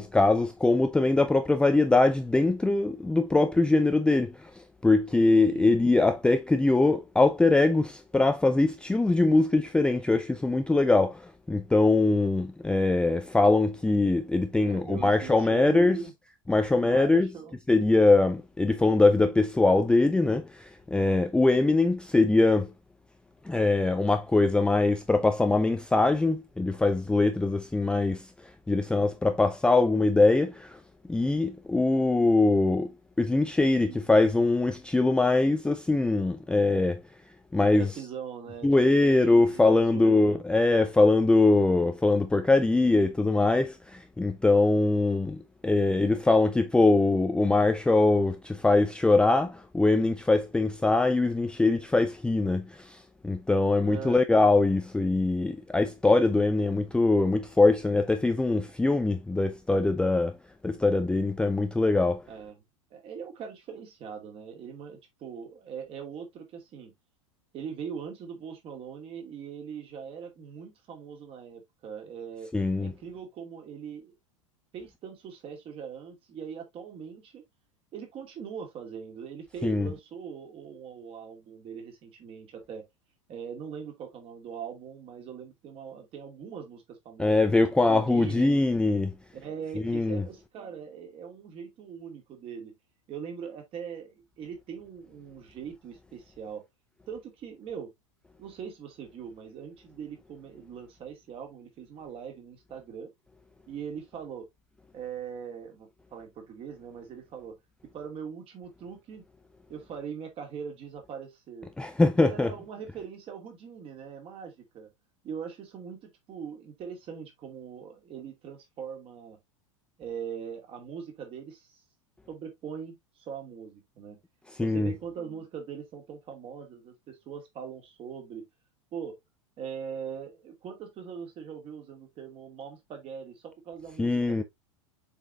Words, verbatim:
casos, como também da própria variedade dentro do próprio gênero dele. Porque ele até criou alter egos para fazer estilos de música diferentes. Eu acho isso muito legal. Então, é, falam que ele tem o Marshall Mathers, Marshall Mathers, que seria ele falando da vida pessoal dele, né? É, o Eminem, que seria é, uma coisa mais para passar uma mensagem. Ele faz letras assim mais direcionadas para passar alguma ideia. E o o Slim Shady, que faz um estilo mais, assim, é, mais Rapzão, né? zoeiro, falando, é, falando, falando porcaria e tudo mais. Então, é, eles falam que, pô, o o Marshall te faz chorar, o Eminem te faz pensar e o Slim Shady te faz rir, né? Então é muito É. legal isso. E a história do Eminem é muito, muito forte, né? Ele até fez um filme da história da, da história dele, então é muito legal. É, ele é um cara diferenciado, né? Ele, ma- tipo, é, é outro que, assim, ele veio antes do Post Malone e ele já era muito famoso na época. É, é Sim, incrível como ele fez tanto sucesso já antes e aí atualmente ele continua fazendo. Ele fez, sim. lançou o, o- o álbum dele recentemente até. É, não lembro qual que é o nome do álbum, mas eu lembro que tem, uma, tem algumas músicas É, famosas, veio com a Houdini. Houdini. É, que é, Sim, cara, é, é um jeito único dele. Eu lembro até, ele tem um, um jeito especial. Tanto que, meu, não sei se você viu, mas antes dele come- lançar esse álbum, ele fez uma live no Instagram e ele falou, é, vou falar em português, né? Mas ele falou, e para o meu último truque, eu farei minha carreira desaparecer. Que era uma referência ao Houdini, né? Mágica. E eu acho isso muito, tipo, interessante, como ele transforma é, a música dele sobrepõe só a música, né? Você vê Sim, quantas músicas dele são tão famosas, as pessoas falam sobre. Pô, é, quantas pessoas você já ouviu usando o termo Mom Spaghetti só por causa da música? sim.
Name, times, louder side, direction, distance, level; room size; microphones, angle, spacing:
voice 1, 0.0-16.0 16.5-17.3 17.7-22.7 23.4-30.8 31.1-32.9 33.2-37.0 37.5-37.9 38.6-60.4 60.6-62.2 72.5-72.9 79.6-79.9 87.2-89.1 89.8-90.2 111.8-112.5 124.6-124.9 134.0-134.4, left 2 dB, 5° left, 0.6 m, -23 dB
voice 2, 5.2-5.8 14.6-16.1 16.7-17.5 33.9-34.0 37.7-40.4 53.8-54.2 62.3-62.6 62.9-66.9 67.5-72.5 72.8-74.1 74.7-77.4 77.9-82.9 83.3-87.6 87.9-88.6 89.3-92.7 93.1-96.6 97.1-97.9 98.4-103.1 103.7-104.5 104.9-107.6 107.9-109.2 109.7-111.7 112.2-114.9 115.2-119.4 120.0-121.8 122.3-124.2 124.6-128.5 128.9-129.2 129.6-134.4, right 7 dB, 35° right, 2.5 m, -41 dB
7.2 x 5.1 x 2.6 m
figure-of-eight pair, 85°, 17 cm